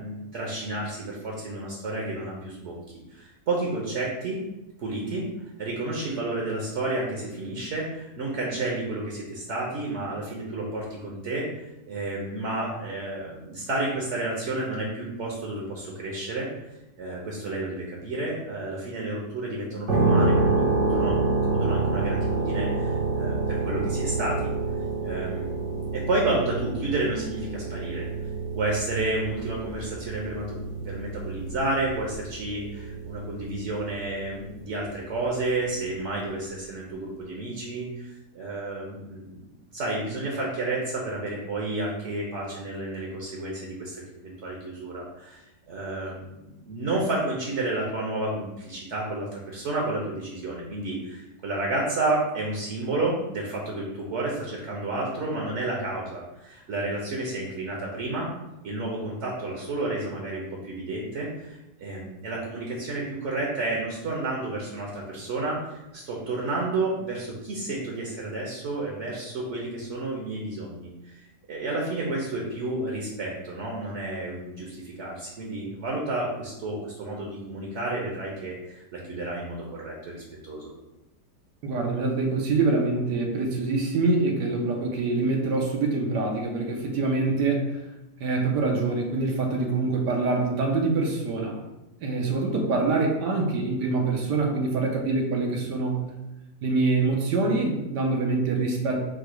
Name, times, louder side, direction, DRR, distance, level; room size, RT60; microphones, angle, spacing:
voice 1, 0.0-2.8 3.1-4.4 4.8-5.3 5.6-11.5 11.9-16.5 17.0-24.5 25.0-28.0 28.5-39.5 39.7-58.3 58.6-71.1 71.5-80.7, right 2 dB, 55° right, -2 dB, 1.0 m, -31 dB
sound 1, 19.9-34.5, right 3 dB, 70° right, 1.7 m, -28 dB
voice 2, 81.6-87.6 88.2-91.6 92.0-96.0 96.6-99.0, right 3 dB, 85° right, 1 dB, 1.5 m, -25 dB
4.9 x 2.3 x 4.6 m, 0.94 s
omnidirectional pair, 1.8 m